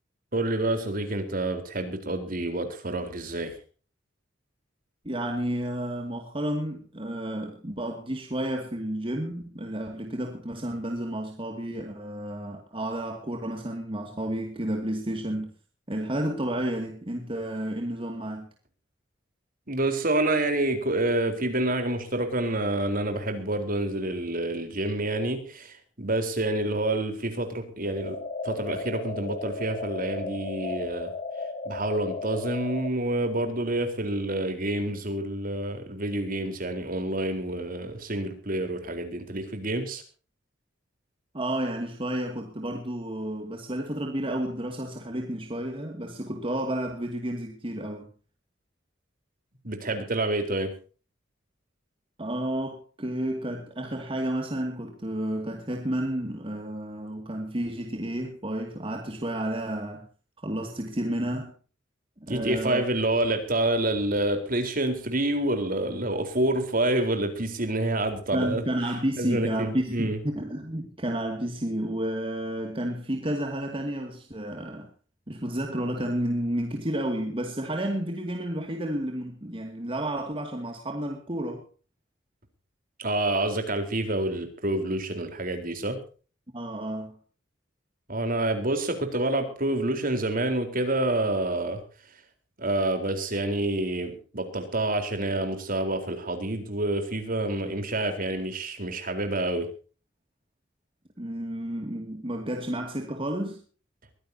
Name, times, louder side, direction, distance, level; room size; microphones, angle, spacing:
voice 1, 0.3-3.5 19.7-28.2 28.4-31.1 31.7-40.0 49.6-50.7 62.3-68.6 69.2-70.2 83.0-86.0 88.1-91.8 92.6-99.7, right 1 dB, 45° right, 4.1 m, -28 dB
voice 2, 5.0-15.5 15.9-18.5 41.3-48.1 52.2-60.1 60.4-61.5 62.2-62.8 68.3-74.9 75.3-81.6 86.5-87.2 101.2-103.6, right 1 dB, 30° right, 2.3 m, -31 dB
sound 1, 27.9-32.9, left 3 dB, 40° left, 2.0 m, -35 dB
22.5 x 16.0 x 2.8 m
head